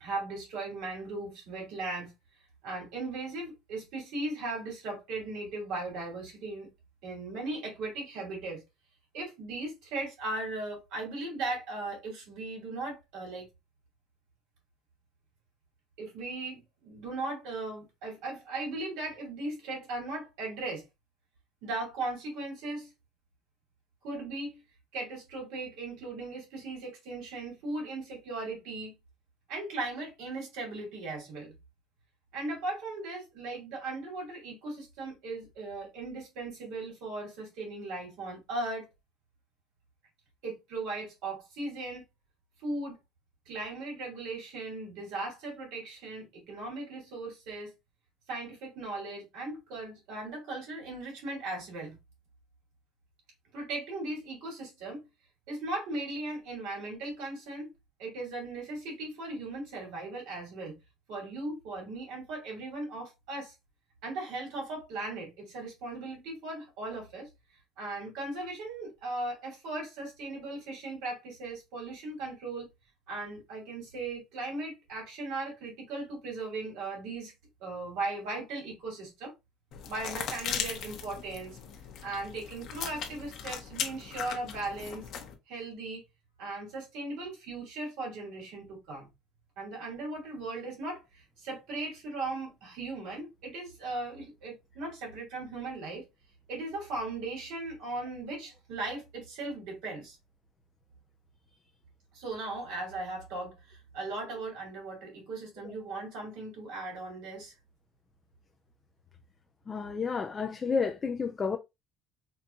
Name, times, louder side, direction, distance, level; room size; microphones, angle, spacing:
voice 1, 0.0-2.1 2.6-6.7 7.0-8.6 9.1-13.5 16.0-20.8 21.6-22.9 24.0-24.6 24.9-28.9 29.5-31.5 32.3-38.9 40.4-42.0 42.6-43.0 43.5-47.7 48.3-52.0 53.5-55.0 55.5-57.7 58.0-60.8 61.1-63.5 64.0-67.3 67.8-72.7 73.1-77.3 77.6-79.3 79.8-81.6 82.0-85.1 85.5-86.0 86.4-89.1 89.6-96.0 96.5-100.2 102.1-107.5, right 2 dB, 80° right, 2.4 m, -38 dB
sound 1, 79.7-85.3, left 7 dB, 55° left, 0.8 m, -38 dB
voice 2, 109.7-111.6, left 5 dB, 25° left, 0.3 m, -31 dB
4.3 x 2.6 x 2.3 m
cardioid pair, 130°, 0 cm